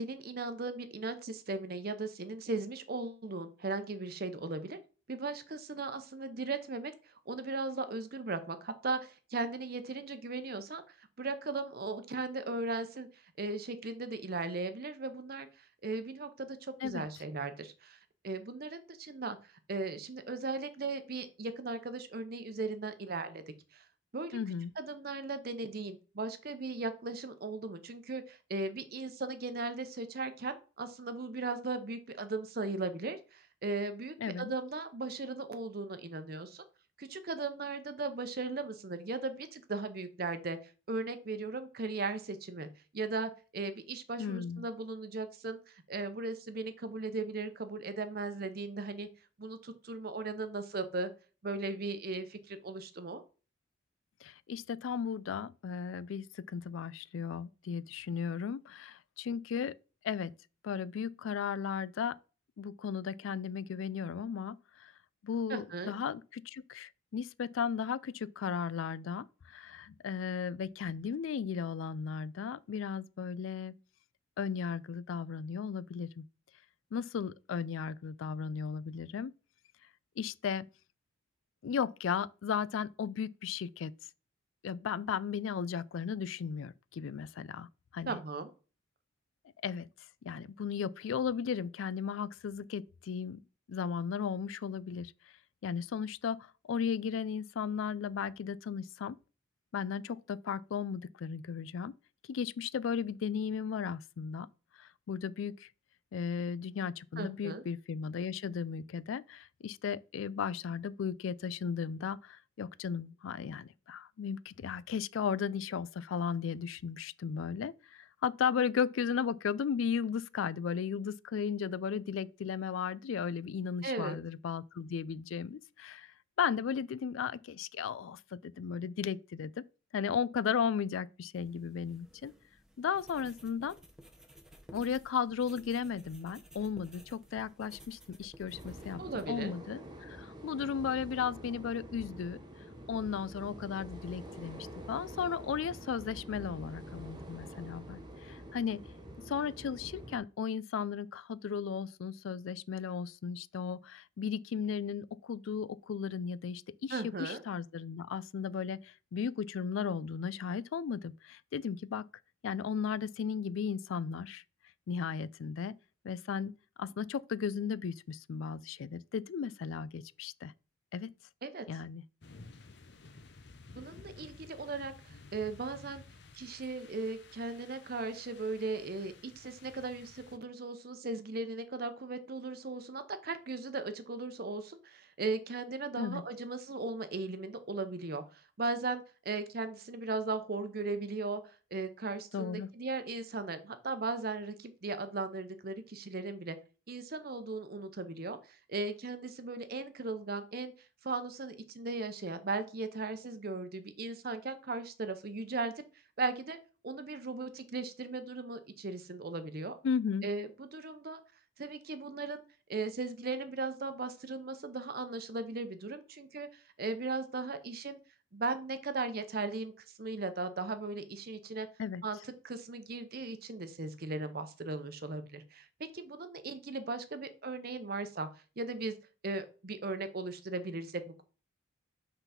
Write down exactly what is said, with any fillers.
Senin inandığın bir inanç sistemine ya da senin sezmiş olduğun herhangi bir şey de olabilir. Bir başkasına aslında diretmemek, onu biraz daha özgür bırakmak. Hatta kendine yeterince güveniyorsan bırakalım o kendi öğrensin, eee, şeklinde de ilerleyebilir ve bunlar, eee, bir noktada çok güzel Evet. şeylerdir. Eee, bunların dışında, eee, şimdi özellikle bir yakın arkadaş örneği üzerinden ilerledik. Hı Böyle hı. küçük adımlarla denediğin başka bir yaklaşımın oldu mu? Çünkü, eee, bir insanı genelde seçerken aslında bu biraz da büyük bir adım sayılabilir. Eee, büyük bir Evet. adımda başarılı olduğuna inanıyorsun. Küçük adımlarda da başarılı mısındır ya da bir tık daha büyüklerde, örnek veriyorum, kariyer seçimi ya da, eee, bir iş Hımm. başvurusunda bulunacaksın, eee, burası beni kabul edebilir, kabul edemez dediğinde, hani, bunu tutturma oranı nasıldı? Böyle bir, eee, fikrin oluştu mu? İşte, tam burada, eee, bir sıkıntı başlıyor diye düşünüyorum. Çünkü evet, böyle büyük kararlarda bu konuda kendime güveniyorum ama Hı bu hı. daha küçük, nispeten daha küçük kararlarda, eee, ve kendimle ilgili olanlarda biraz böyle ön yargılı davranıyor olabilirim. Nasıl ön yargılı davranıyor olabilirim? İşte, "Yok ya, zaten o büyük bir şirket. Ya, ben ben beni alacaklarını düşünmüyorum." gibi mesela. Hani, Tamam. evet, yani, bunu yapıyor olabilirim. Kendime haksızlık ettiğim zamanlar olmuş olabilir. Yani, sonuçta oraya giren insanlarla belki de tanışsam benden çok da farklı olmadıklarını göreceğim ki geçmişte böyle bir deneyimim var aslında. Burada büyük, eee, dünya Hı çapında büyük hı. bir firmada, yaşadığım ülkede, işte, eee, başlarda bu ülkeye taşındığımda, "Yok canım, ha yani, ha, mümkün ya keşke oradan iş olsa." falan diye düşünmüştüm böyle. Hatta böyle gökyüzüne bakıyordum, bir yıldız kaydı. Böyle yıldız kayınca da böyle dilek dileme vardır ya, öyle bir inanış Evet. vardır batıl diyebileceğimiz. Ben de böyle dedim, "A, keşke o olsa." dedim, böyle dilek diledim. Hani o kadar olmayacak bir şey gibi benim için. Daha sonrasında oraya kadrolu giremedim ben. Olmadı. Çok da yaklaşmıştım, iş görüşmesi yaptım, Olabilir. olmadı. Bu durum böyle biraz beni böyle üzdü. Ondan sonra o kadar da dilek dilemiştim falan. Sonra oraya sözleşmeli olarak alındım mesela ben. Hani, sonra çalışırken o insanların kadrolu olsun, sözleşmeli olsun, işte, o birikimlerinin, okuduğu okulların ya da, işte, Hı iş yapış hı. tarzlarında aslında böyle büyük uçurumlar olduğuna şahit olmadım. Dedim ki, "Bak, yani, onlar da senin gibi insanlar nihayetinde ve sen aslında çok da gözünde büyütmüşsün bazı şeyleri." dedim mesela geçmişte. Evet, Evet. yani. Bununla ilgili olarak, eee, bazen kişi, eee, kendine karşı, böyle, eee, iç sesi ne kadar yüksek olursa olsun, sezgileri ne kadar kuvvetli olursa olsun, hatta kalp gözü de açık olursa olsun, eee, kendine daha Evet. acımasız olma eğiliminde olabiliyor. Bazen, eee, kendisini biraz daha hor görebiliyor. Eee, Doğru. karşısındaki diğer insanların, hatta bazen rakip diye adlandırdıkları kişilerin bile insan olduğunu unutabiliyor. Eee, kendisi, böyle, en kırılgan, en fanusun içinde yaşayan, belki yetersiz gördüğü bir insanken karşı tarafı yüceltip belki de onu bir robotikleştirme durumu içerisinde olabiliyor. Hı hı. Eee, bu durumda tabii ki bunların, eee, sezgilerinin biraz daha bastırılması daha anlaşılabilir bir durum. Çünkü, eee, biraz daha işin ben ne kadar yeterliyim kısmıyla da daha böyle işin içine Evet. mantık kısmı girdiği için de sezgilerin bastırılmış olabilir. Peki bununla ilgili başka bir örneğin varsa ya da biz, eee, bir örnek oluşturabilirsek bu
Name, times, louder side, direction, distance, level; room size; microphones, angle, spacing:
voice 1, 0.0-4.8 5.1-18.0 18.2-19.4 19.7-23.4 23.7-23.9 24.1-24.4 24.8-36.6 37.0-40.6 40.9-42.7 42.9-49.1 49.4-51.1 51.4-53.2 65.5-65.9 88.1-88.5 107.2-107.6 123.8-124.2 139.0-139.5 156.9-157.4 171.4-171.7 173.8-176.0 176.3-196.6 196.9-200.7 201.0-205.8 206.2-206.6 206.8-209.8 210.2-211.2 211.6-212.4 212.7-218.0 218.3-219.7 220.0-221.7 222.0-228.3 228.6-228.9 229.2-231.2, right 3 dB, 50° right, 0.7 m, -37 dB
voice 2, 24.3-24.7 34.2-34.5 44.2-44.6 54.2-59.7 60.0-60.3 60.6-62.2 62.6-64.9 65.2-73.8 74.4-76.3 76.9-79.3 80.2-80.7 81.6-83.9 84.6-87.7 87.9-88.2 89.6-89.9 90.2-93.4 93.7-95.1 95.6-99.2 99.7-101.9 102.3-104.5 104.8-105.7 106.1-126.1 126.4-129.5 129.9-132.3 132.8-133.8 134.7-139.0 139.3-142.4 142.9-148.8 149.3-162.0 162.4-164.4 164.9-165.7 166.0-166.5 166.8-170.5 170.9-171.1 171.7-172.0 186.0-186.2 192.3-192.7 209.8-210.3 221.8-222.0, left 7 dB, 85° left, 0.4 m, -35 dB
sound 1, 131.3-139.2, equal, 5° right, 0.7 m, -56 dB
sound 2, 138.5-150.2, right 1 dB, 20° right, 1.0 m, -47 dB
sound 3, 172.2-180.4, left 3 dB, 60° left, 0.7 m, -54 dB
5.7 x 3.9 x 5.6 m
head